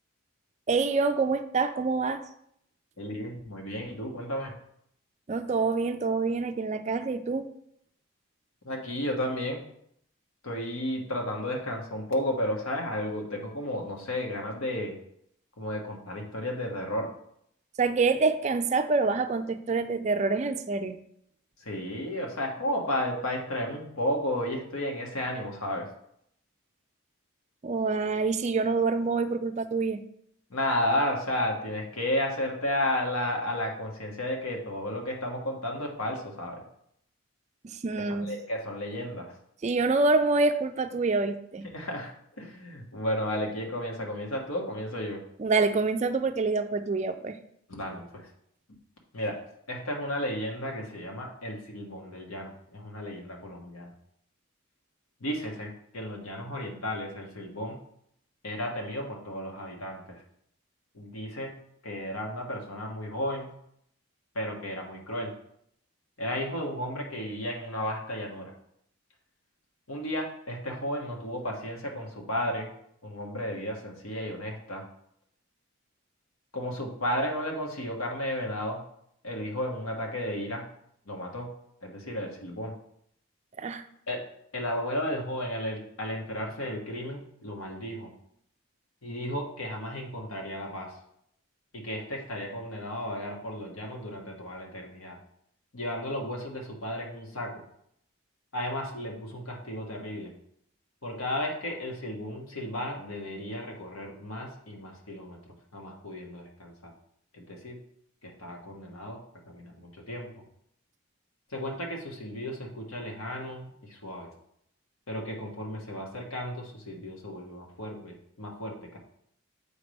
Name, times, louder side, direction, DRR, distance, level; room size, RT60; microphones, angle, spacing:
voice 1, 0.7-2.2 5.3-7.5 17.8-21.0 27.6-30.0 37.6-38.3 39.6-41.7 45.4-47.4 83.6-83.8, right 3 dB, 30° right, 9 dB, 0.3 m, -26 dB
voice 2, 3.0-4.5 8.6-9.6 10.4-15.0 15.6-17.1 21.6-25.9 30.5-36.6 38.1-39.3 41.7-45.2 47.7-48.3 49.1-49.4 49.7-53.9 55.2-57.8 58.4-60.2 60.9-61.6 61.8-63.5 64.3-65.3 66.2-68.5 69.9-72.7 73.0-74.9 76.5-78.8 79.2-80.6 81.1-81.5 81.8-82.7 84.1-84.2 84.5-88.1 89.0-91.0 91.7-95.2 95.7-97.5 98.5-100.3 101.0-106.9 107.3-107.8 108.2-109.2 109.4-110.3 111.5-114.3 115.1-119.0, left 1 dB, 85° left, 1 dB, 1.3 m, -33 dB
7.0 x 3.3 x 5.1 m, 0.71 s
head